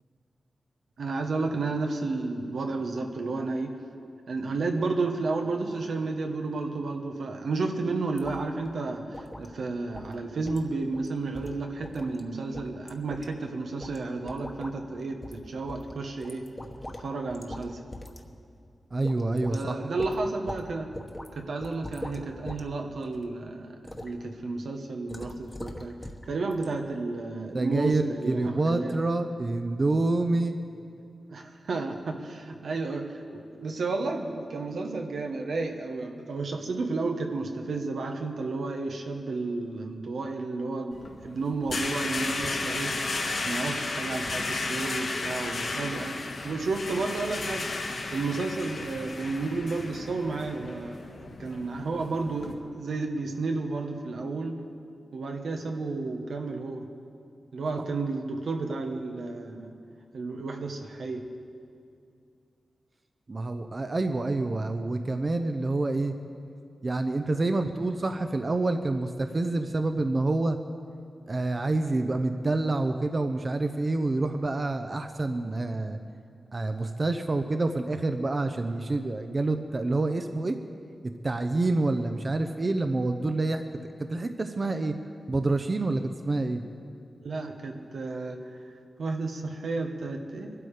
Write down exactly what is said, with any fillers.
انا عايز اقول لك ان انا نفس الوضع بالظبط، اللي هو انا ايه، انا لقيت برضو في الاول برضو السوشيال ميديا بيقولوا برضو برضو فانا شفت منه اللي هو عارف انت في على الفيسبوك بي- مثلا يعرض لك حته من المسلسل، اجمد حته في المسلسل يعرضها لك، فانت ت- ايه تتشوق تخش ايه تتفرج على المسلسل. ايوه ايوه صح. فده اللي حصل بقى. ك... كنت عايز اقول لك يعني هي كانت انهي لقطه ال- اللي كانت في المسلسل اللي رحت اتفرجت عليها؟ تقريبا بتاعت ال- الموز سجاير تقريبا او حلال. كليوباترا اندومي. ايوه. بس والله كان مسلسل جامد رايق قوي. هو شخصيته في الاول كانت مستفزه بقى، عارف انت اللي هو ايه الشاب الانطوائي اللي هو ابن امه وابوه اللي هو لسه ايه ما يعرفش حاجه عن حياه الشغل وبتاع وفجاه. وشفت برضه اقول لك حاجه في المسلسل، آه، كان مين برضه الصور معاه، آه، كان هو برضه زي بيسنده برضه في الاول، وبعد كده سابه وكمل هو، اللي هو كان الدكتور بتاع ال- الوحده الصحيه. ما هو أ- ايوه ايوه، وكمان اللي هو ايه، يعني انت زي ما بتقول صح، في الاول كان مستفز بسبب ان هو آه عايز يبقى متدلع وكده ومش عارف ايه، ويروح بقى احسن آه آه مستشفى وكده، وفي الاخر بقى عشان يشيل جاله الت... اللي هو إيه اسمه ايه، التعيين ولا مش عارف ايه، لما ودوه اللي هي كانت كانت الحتة اسمها ايه، بدرشين ولا كانت اسمها ايه؟ لا كانت، آه، الوحدة الصحية بتاعت ايه؟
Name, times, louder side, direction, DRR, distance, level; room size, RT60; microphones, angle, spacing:
voice 1, 1.0-3.7 4.3-16.5 16.9-17.8 19.5-20.9 21.3-26.0 26.2-29.0 31.3-43.0 43.4-47.7 48.1-54.6 55.1-56.9 57.5-59.8 60.1-61.3 87.2-88.5 89.0-90.5, right 3 dB, 85° right, 3 dB, 1.4 m, -32 dB
sound 1, 8.2-8.4 8.6-8.7 9.1-9.5 9.9-10.1 10.4-10.7 10.9-11.1 11.3-12.2 12.5-13.3 13.8-14.0 14.3-14.7 15.2-15.4 15.7-17.0 17.3-17.7 17.9-18.2 18.5-18.6 19.0-19.6 20.0-20.6 20.9-21.3 21.6-22.6 23.0-23.2 23.8-24.1 25.1-26.2 26.5-26.6, left 1 dB, 15° left, 1.2 m, -40 dB
voice 2, 18.9-19.9 27.5-30.5 63.3-66.1 66.8-70.6 71.3-76.0 76.5-80.6 81.2-83.6 84.1-84.9 85.3-86.6, right 2 dB, 40° right, 7 dB, 0.7 m, -27 dB
sound 2, 40.9-52.5, left 3 dB, 75° left, 1.9 m, -34 dB
23.0 x 12.5 x 5.0 m, 2.4 s
wide cardioid pair, 105°, 0 cm